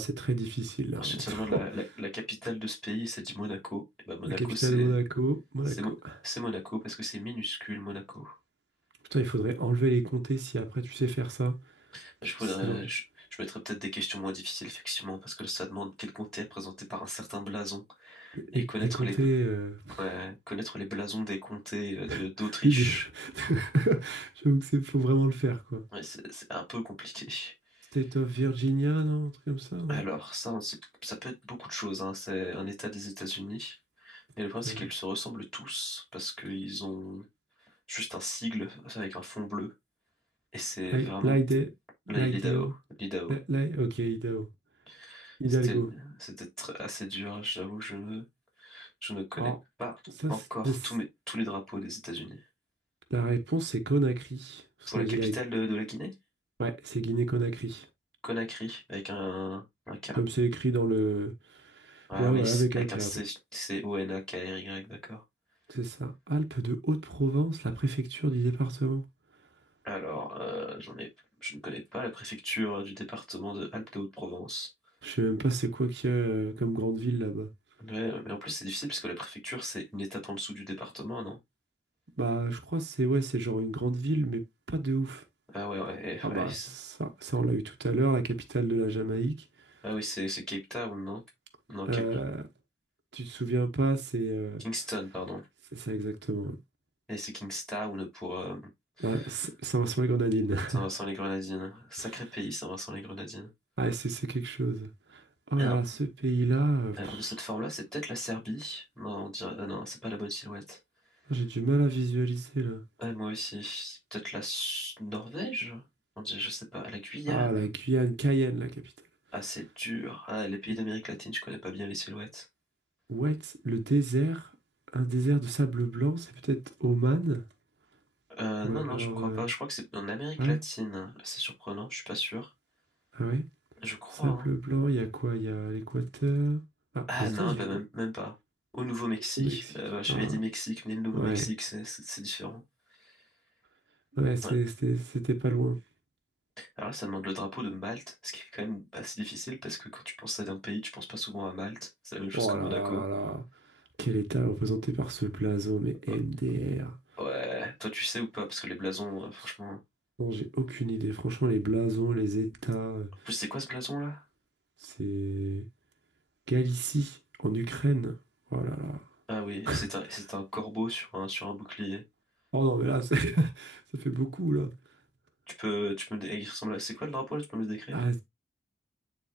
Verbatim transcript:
C'est très difficile, là. Ensuite, seulement la, la, la capitale de ce pays, ça dit Monaco. Et ben, La Monaco, capitale de c'est Monaco. c'est Mo- Monaco. c'est Monaco parce que c'est minuscule, Monaco. Putain, il faudrait enlever les comtés si après tu sais faire ça. Je, faudrait, Sinon, je, je mettrais peut-être des questions moins difficiles, effectivement, parce que ça demande quel comté est représenté par un certain blason. Et les, les connaître les, comtés. euh, ouais, connaître les blasons des comtés euh, de- Oui, mais d'Autriche, j'avoue que c'est faut vraiment le faire, quoi. ouais, c'est c'est un peu compliqué. State of Virginia, non? Un truc comme ça, non? Alors, ça, c'est- ça peut être beaucoup de choses, hein. C'est un État des États-Unis. Mais le problème, c'est Ouais. qu'ils se ressemblent tous parce qu'ils ont juste un sigle avec un fond bleu. Et c'est Li- vraiment. Lide- Là, l'Idaho. L'Idaho. L'Idaho. Li- li- Ok, Idaho. C'était Hidalgo. c'était très- assez dur, j'avoue, je ne, je ne connais Alors, pas ça, c'est- encore mais tous, c'est- mes, tous les drapeaux des États-Unis. la réponse, c'est Conakry. Pour la Ça, il y a- capitale de, de la Guinée? Ouais, c'est Guinée-Conakry. Conakry, avec un, un K. Comme c'est écrit dans le. Ah Ouais, oui, ouais, c'est- avec un avec un K. C, C O N A K R Y, d'accord. C'est ça. Alpes de Haute-Provence, la préfecture du département. Alors, euh, j'en ai, je ne connais pas la préfecture du département de Alpes-de-Haute-Provence. Je sais même pas c'est quoi qu'il y a euh, comme grande ville là-bas. Ouais, mais en plus, c'est difficile parce que la préfecture, c'est une étape en dessous du département, non? Bah, je crois que c'est ouais, c'est genre une grande ville, mais pas de ouf. Ah ouais, ouais, Ah ouais, bah, c'est- ça, ça on l'a eu tout à l'heure, la capitale de la Jamaïque. ah oui, c'est c'est Cape Town, non? Non, Cape... Euh, tu te souviens pas, c'est euh, Kingston, pardon. c'est ça exactement. Et c'est Kingstown pour euh, Ah, c'est- Saint-Vincent-les-Grenadines. Saint-Vincent-les-Grenadines. Sacré pays, Saint-Vincent-les-Grenadines. Ah, c'est c'est quelque chose. Oh là Alors, là, ce pays-là, euh, alors, de pff, cette forme-là, c'est peut-être la Serbie. Non, on dirait... ah non, c'est pas la bonne silhouette. j'ai du mal à visualiser là. Ah, moi aussi. C'est peut-être la Su- Norvège? On dirait, je sais pas. La Ah, Guyane? la Guyane, Cayenne, la capitale. Ah, c'est dur. Ah, les pays d'Amérique latine, je connais pas bien les silhouettes. White, le désert, un désert de sable blanc, c'est peut-être Oman? Euh, Ou non, non, je alors, crois pas. euh, Je crois que c'est en Amérique ouais, latine. C'est surprenant, je suis pas sûr. ah ouais. Je crois, hein. Sable blanc, il y a quoi? Il y a l'Équateur. Ah, aux Ah non, bah États-Unis. même, même pas. Au Au Nouveau-Mexique. Mexique. Euh, j'avais dit Ah, Mexique, mais le ouais. Nouveau-Mexique, c'est c'est- c'est différent. Ouais, Ouais. c'est- c'était c'était pas loin. Alors là, ça demande le drapeau de Malte, ce qui est quand même assez difficile parce que quand tu penses à un pays, tu penses pas souvent à Malte. C'est la même chose Oh que là là là Monaco. là. Quel état représenté par ce blason, mais M D R. Ouais, toi tu sais ou pas? Parce que les blasons, euh, franchement. Non, j'ai aucune idée. Franchement, les blasons, les états, euh, En plus, c'est quoi ce blason là? c'est Galicie, en Ukraine. Oh là là. Ah oui, et c'est un, c'est un corbeau sur un, sur un bouclier. Oh non, mais là, c'est- ça fait beaucoup, là. Tu peux, tu peux me dé- il ressemble à... C'est quoi le drapeau là? Tu peux me le décrire? Ah,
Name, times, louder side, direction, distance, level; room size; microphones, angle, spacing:
voice 1, 0.0-1.6 4.2-5.8 6.0-6.1 9.1-11.6 12.4-12.9 18.3-20.0 22.1-25.8 27.9-30.0 34.6-34.8 40.9-41.7 42.1-42.7 43.3-44.5 45.4-45.9 49.4-49.6 50.2-50.4 50.6-50.8 53.1-55.3 56.6-57.8 60.1-61.3 61.6-63.1 65.7-69.0 75.0-77.5 82.2-84.4 84.7-85.2 86.2-89.3 91.9-92.4 93.1-94.6 95.8-96.6 99.0-100.9 102.0-102.1 103.8-105.2 105.5-107.2 111.3-112.8 117.3-118.7 123.1-124.5 124.9-127.4 128.6-129.5 130.4-130.6 133.1-133.4 134.2-136.6 136.9-137.8 139.4-139.7 140.1-140.3 141.1-141.5 144.1-145.8 152.3-153.4 154.0-156.9 160.2-163.1 164.8-165.7 166.5-168.1 168.5-169.0 169.7-169.8 172.5-174.7 177.9-178.2, right 2 dB, 75° right, 1.1 m, -29 dB
voice 2, 1.0-5.0 5.7-5.9 6.2-8.4 11.9-19.2 20.0-23.1 25.9-28.0 29.9-30.8 31.0-37.3 37.9-39.7 40.5-41.4 42.1-42.7 43.0-43.4 44.9-45.4 45.6-48.3 48.6-49.5 49.8-50.0 50.3-52.4 54.9-55.1 55.3-56.1 58.2-60.2 62.1-65.2 69.8-71.1 71.4-74.7 77.8-81.4 85.5-86.7 89.8-91.2 91.7-92.0 94.6-95.5 97.1-98.7 99.0-99.4 100.7-103.5 105.6-105.8 107.0-110.8 113.0-115.8 116.2-117.7 119.3-122.5 128.4-132.5 133.8-134.5 137.1-138.4 138.7-142.6 143.0-143.2 144.4-144.5 146.6-153.0 156.1-156.2 157.2-159.8 163.2-164.2 169.3-172.0 175.6-178.1, equal, 5° left, 3.5 m, -36 dB
9.5 x 4.0 x 2.8 m
head